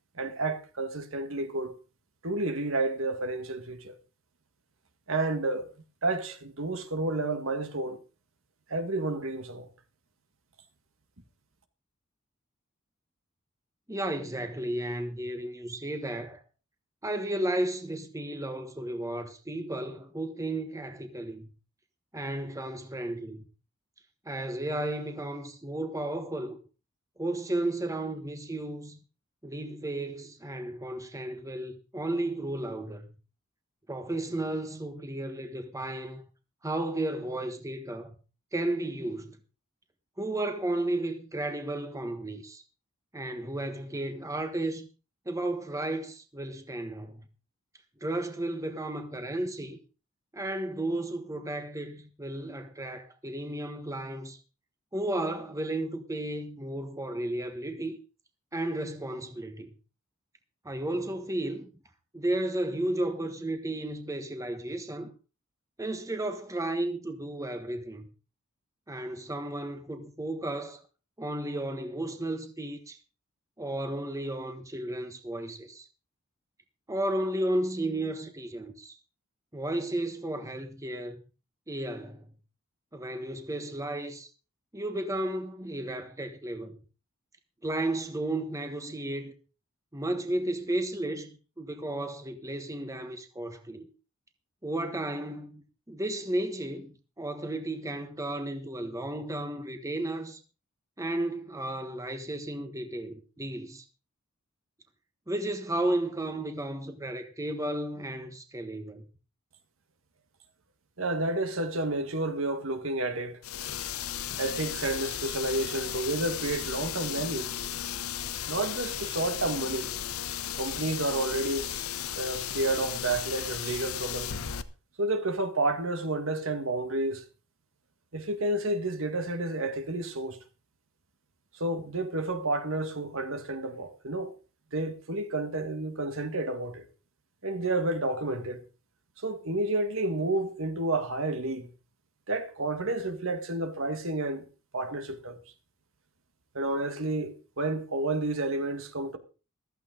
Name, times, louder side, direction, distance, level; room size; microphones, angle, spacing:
voice 1, 0.2-1.7 2.2-3.9 5.1-5.7 6.0-8.0 8.7-9.7 111.0-113.4 114.4-117.5 118.5-119.9 120.6-121.8 122.2-124.3 125.0-127.2 128.1-130.4 131.5-134.3 134.7-136.8 137.4-138.6 139.2-141.7 142.3-144.5 144.7-145.4 146.5-149.2, right 2 dB, 65° right, 1.9 m, -30 dB
voice 2, 13.9-16.4 17.0-21.5 22.1-23.4 24.2-26.6 27.2-29.0 29.4-33.1 33.9-36.2 36.6-38.1 38.5-39.4 40.2-42.6 43.1-44.9 45.2-47.2 48.0-49.8 50.3-54.4 54.9-58.0 58.5-59.7 60.6-61.7 62.1-65.1 65.8-68.1 68.9-70.8 71.2-73.0 73.6-75.9 76.9-78.9 79.5-81.2 81.7-82.2 82.9-84.3 84.7-86.8 87.6-89.3 89.9-93.9 94.6-95.6 95.9-100.4 101.0-103.8 105.3-109.0, right 1 dB, 15° right, 1.3 m, -33 dB
small hi-speed electric fan, 113.4-124.6, left 10 dB, 90° left, 0.9 m, -35 dB
15.0 x 14.0 x 3.9 m
head